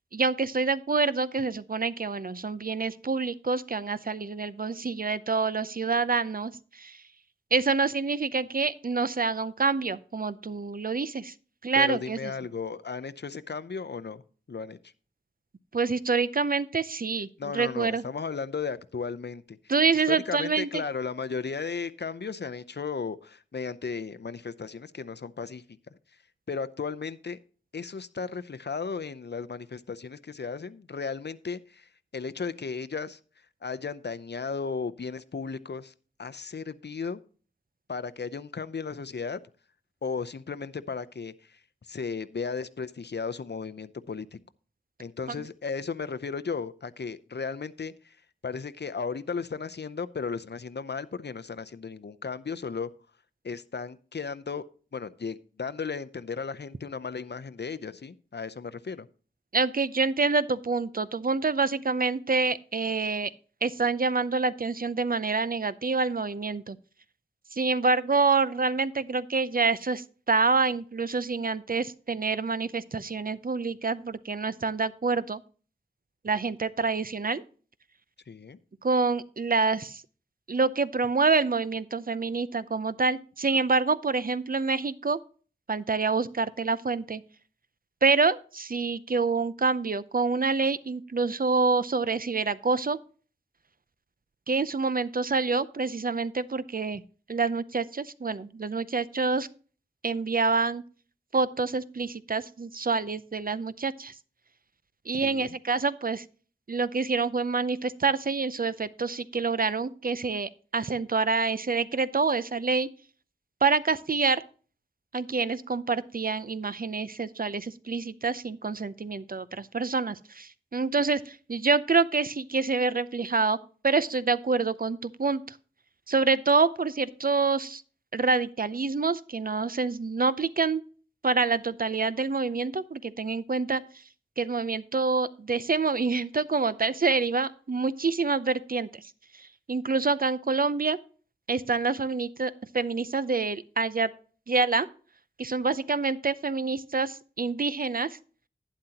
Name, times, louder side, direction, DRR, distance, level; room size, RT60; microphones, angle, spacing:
voice 1, 0.1-7.0 7.5-11.3 11.6-12.3 15.7-18.0 19.7-20.8 45.3-45.4 59.5-63.3 63.6-66.8 67.5-75.4 76.2-77.4 78.8-80.0 80.5-85.2 85.7-87.2 88.0-93.0 94.5-97.0 97.3-99.5 100.0-100.8 101.3-104.1 105.1-106.2 106.7-112.9 113.6-114.4 115.1-123.6 123.8-125.6 126.1-127.8 128.1-130.8 131.2-133.8 134.4-141.0 141.5-144.1 144.5-144.9 145.4-148.2, right 4 dB, 45° right, 15 dB, 0.6 m, -27 dB
voice 2, 11.8-14.2 14.5-14.8 17.4-19.6 20.1-25.6 26.5-27.4 27.7-33.2 33.6-35.9 36.2-37.2 37.9-39.4 40.0-41.6 41.8-44.4 45.0-48.2 48.4-52.9 53.4-54.6 54.9-59.1 78.3-78.6 105.2-105.5, left 5 dB, 60° left, 13 dB, 0.6 m, -35 dB
11.5 x 10.0 x 2.9 m, 0.40 s
wide cardioid pair, 55°, 20 cm